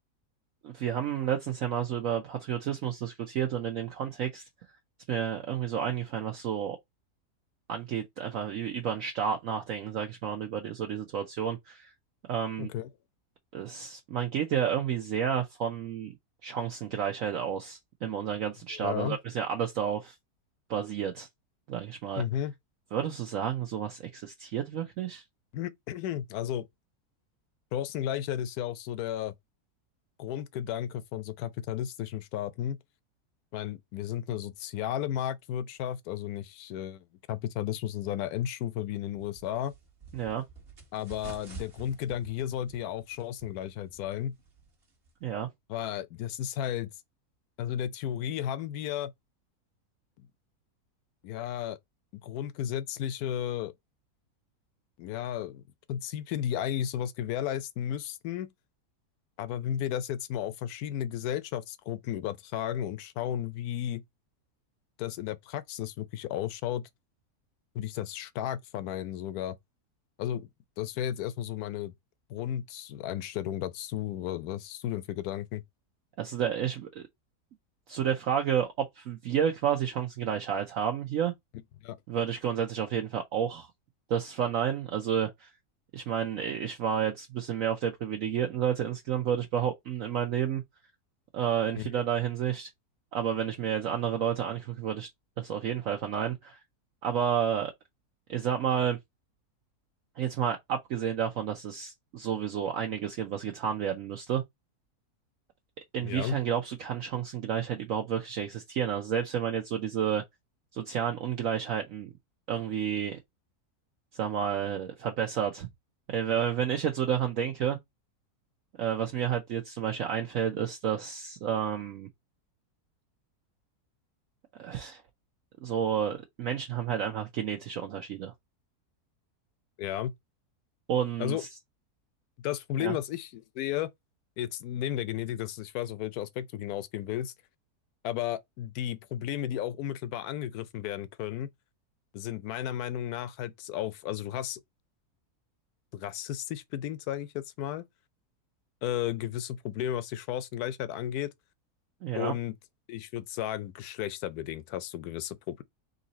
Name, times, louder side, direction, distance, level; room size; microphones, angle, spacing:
voice 1, 0.6-4.4 5.1-6.8 7.7-11.9 12.3-12.7 13.5-16.1 16.4-20.2 20.7-21.3 21.7-22.2 22.9-25.2 40.1-40.4 45.2-45.5 76.2-77.0 77.9-78.7 79.0-81.3 82.1-83.7 84.1-85.5 85.9-90.6 91.3-92.7 93.1-95.1 95.4-96.6 97.0-97.7 98.3-99.0 100.2-104.4 105.9-110.2 110.7-112.1 112.5-113.2 114.1-115.7 116.1-117.8 118.8-122.1 124.6-125.0 125.6-128.3 130.9-131.5 132.8-132.9 152.0-152.3, right 9 dB, 65° right, 1.1 m, -30 dB
voice 2, 12.6-12.9 18.7-19.2 22.2-22.5 25.5-26.6 27.7-29.3 30.2-32.8 33.5-39.7 40.9-44.4 45.7-46.9 47.6-49.1 51.2-51.8 52.1-53.7 55.0-55.6 55.9-58.5 59.4-64.0 65.0-66.8 67.7-69.6 70.2-70.5 70.8-71.9 72.3-75.6 81.8-82.0 91.7-91.9 106.0-106.4 129.8-130.1 131.2-131.4 132.4-133.9 134.4-137.3 138.0-141.5 142.1-144.6 145.9-147.9 148.8-151.3 152.1-152.5 152.9-155.6, left 11 dB, 75° left, 1.1 m, -33 dB
sound 1, 39.1-45.3, right 4 dB, 40° right, 1.3 m, -49 dB
3.8 x 2.7 x 4.1 m
omnidirectional pair, 1.7 m